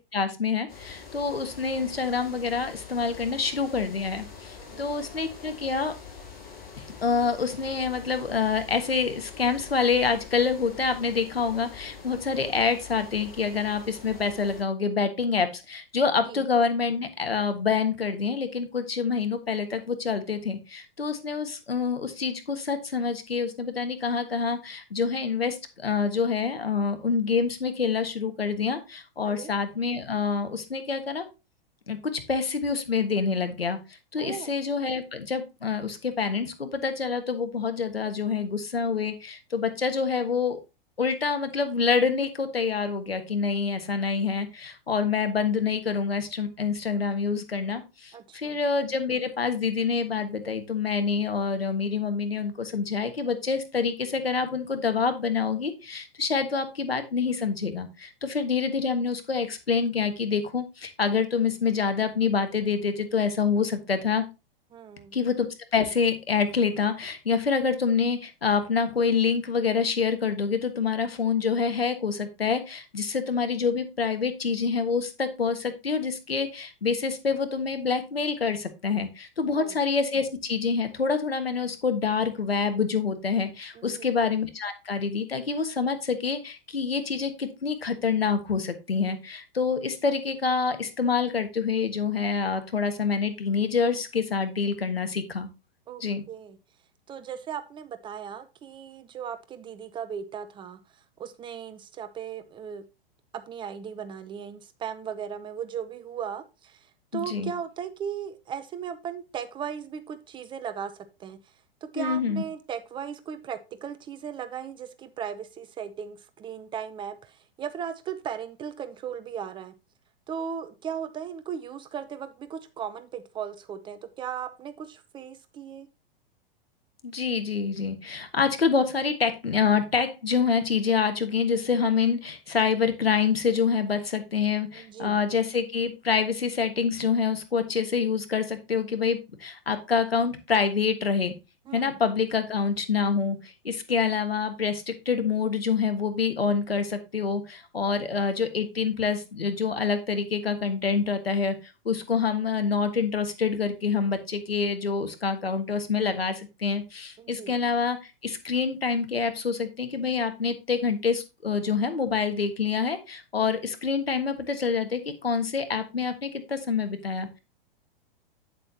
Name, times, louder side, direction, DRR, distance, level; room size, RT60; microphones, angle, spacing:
voice 1, 0.0-6.0 6.8-31.3 31.9-40.6 41.0-64.2 65.1-95.5 96.0-96.2 107.1-107.5 111.9-112.4 127.0-141.3 141.7-167.4, left 5 dB, 80° left, 8 dB, 1.6 m, -27 dB
sound 1, 0.7-14.6, left 6 dB, 30° left, 5.6 m, -45 dB
voice 2, 4.6-4.9 16.3-16.4 29.2-29.5 34.2-34.5 48.1-48.6 64.7-65.2 79.6-79.8 83.7-84.1 95.9-96.0 96.3-96.6 97.1-100.8 101.2-102.8 103.3-106.9 107.1-110.9 111.2-111.4 111.8-119.7 120.3-125.9 134.7-135.2 141.7-141.9 157.2-157.6, right 8 dB, 15° right, 11 dB, 0.5 m, -37 dB
8.8 x 7.6 x 2.8 m, 0.27 s
figure-of-eight pair, 105°, 30 cm